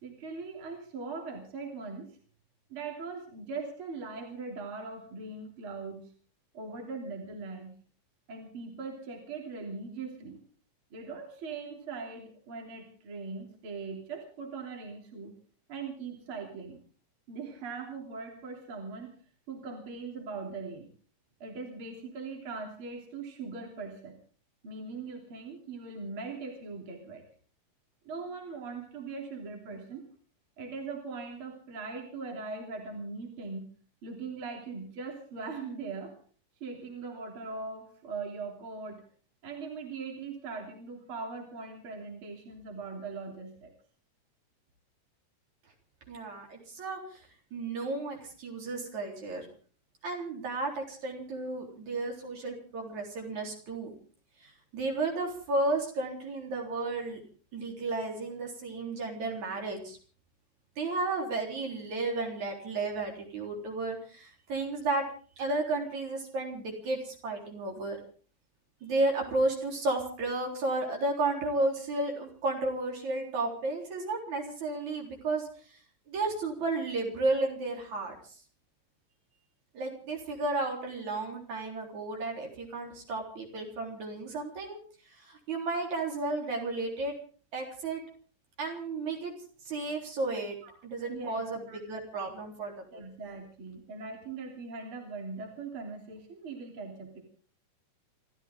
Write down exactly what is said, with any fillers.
Literally, I saw a website once that was just a live radar of rain clouds over the Netherlands, and people check it religiously. They don't stay inside when it rains, they just put on a rain suit and keep cycling. They have a word for someone who complains about the rain. It is basically translates to sugar person, meaning you think you will melt if you get wet. No one wants to be a sugar person. It is a point of pride to arrive at a meeting looking like you just swam there, shaking the water off uh, your coat, and immediately starting to PowerPoint presentations about the logistics. Yeah, it's a no excuses culture. And that extend to their social progressiveness too. They were the first country in the world legalizing the same gender marriage. They have a very live and let live attitude toward things that other countries spend decades fighting over. Their approach to soft drugs or other controversial controversial topics is not necessarily because they are super liberal in their hearts. Like they figure out a long time ago that if you can't stop people from doing something, you might as well regulate it, tax it, and make it safe so it doesn't Yes, cause a bigger problem for the people. exactly. And I think that we had a wonderful conversation. We will catch up again.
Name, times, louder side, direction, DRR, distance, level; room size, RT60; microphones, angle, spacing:
voice 1, 0.0-2.1 2.7-6.0 6.5-7.7 8.3-10.4 10.9-15.3 15.7-16.8 17.3-19.1 19.5-20.9 21.4-24.2 24.6-27.2 28.1-30.0 30.6-33.6 34.0-36.2 36.6-39.0 39.4-43.7 90.6-90.7 91.1-91.8 92.9-97.2, right 4 dB, 40° right, 2 dB, 3.8 m, -40 dB
voice 2, 46.1-47.3 47.5-49.5 50.0-53.9 54.4-57.2 57.5-60.0 60.8-65.1 65.4-68.0 68.8-75.5 76.1-78.4 79.7-84.8 85.2-87.2 87.5-88.0 88.6-89.3 89.6-90.6 90.8-93.0, right 2 dB, 60° right, 1 dB, 5.1 m, -33 dB
28.5 x 13.5 x 3.7 m, 0.42 s
omnidirectional pair, 3.8 m